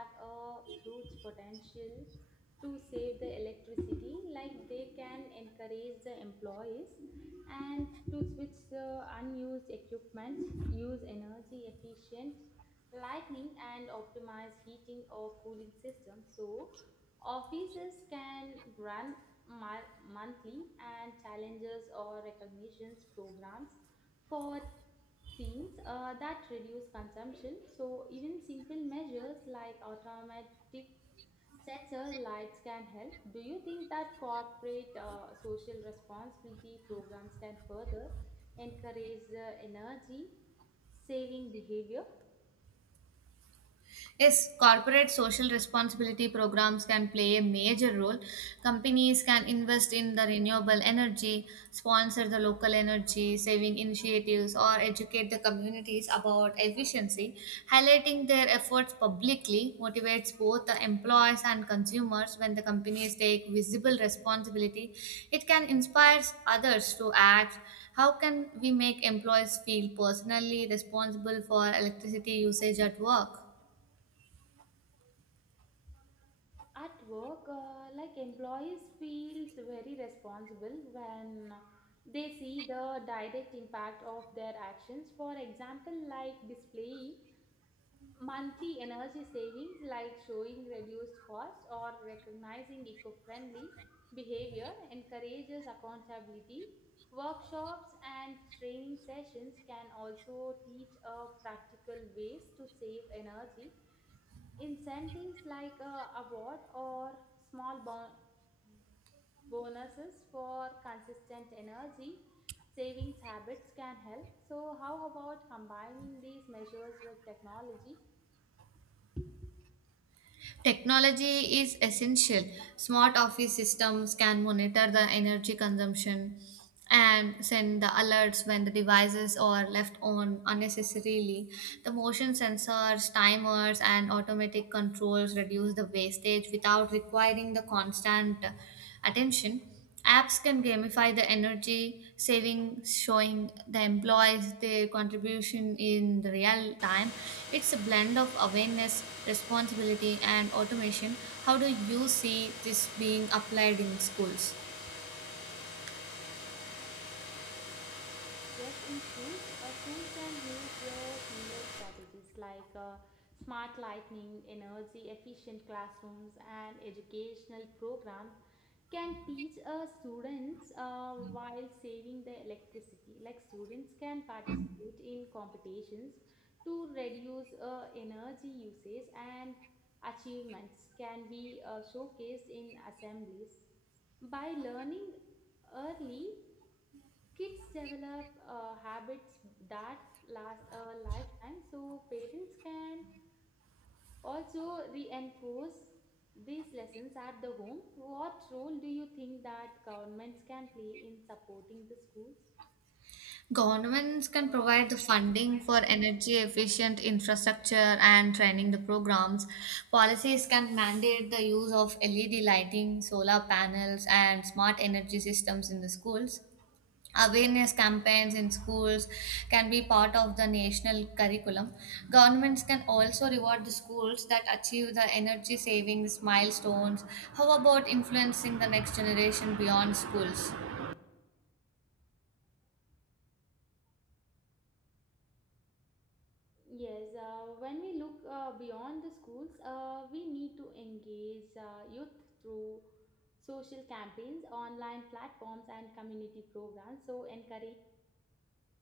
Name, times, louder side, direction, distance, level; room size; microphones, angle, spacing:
voice 1, 0.0-12.4 12.9-16.9 17.2-19.2 19.5-23.7 24.3-24.7 25.4-30.9 31.6-38.2 38.6-40.3 41.0-42.2 76.7-87.2 88.1-96.7 97.1-104.1 104.6-107.2 107.5-108.2 108.6-108.8 109.5-112.2 112.8-118.0 119.2-119.5 158.5-179.6 180.0-183.5 184.2-185.2 185.6-186.4 187.4-193.0 194.2-195.8 196.3-202.4 204.3-204.7 205.5-205.6 236.6-242.1 242.4-242.9 243.4-247.7, equal, 5° right, 0.5 m, -46 dB
voice 2, 43.9-73.3 120.4-126.6 126.9-139.6 140.0-141.9 142.2-154.5 169.3-169.4 171.2-171.4 174.5-174.7 203.1-216.4 217.1-230.9, right 8 dB, 75° right, 0.4 m, -29 dB
sound 1, 146.8-161.8, left 2 dB, 80° left, 4.1 m, -44 dB
19.5 x 7.6 x 5.8 m
head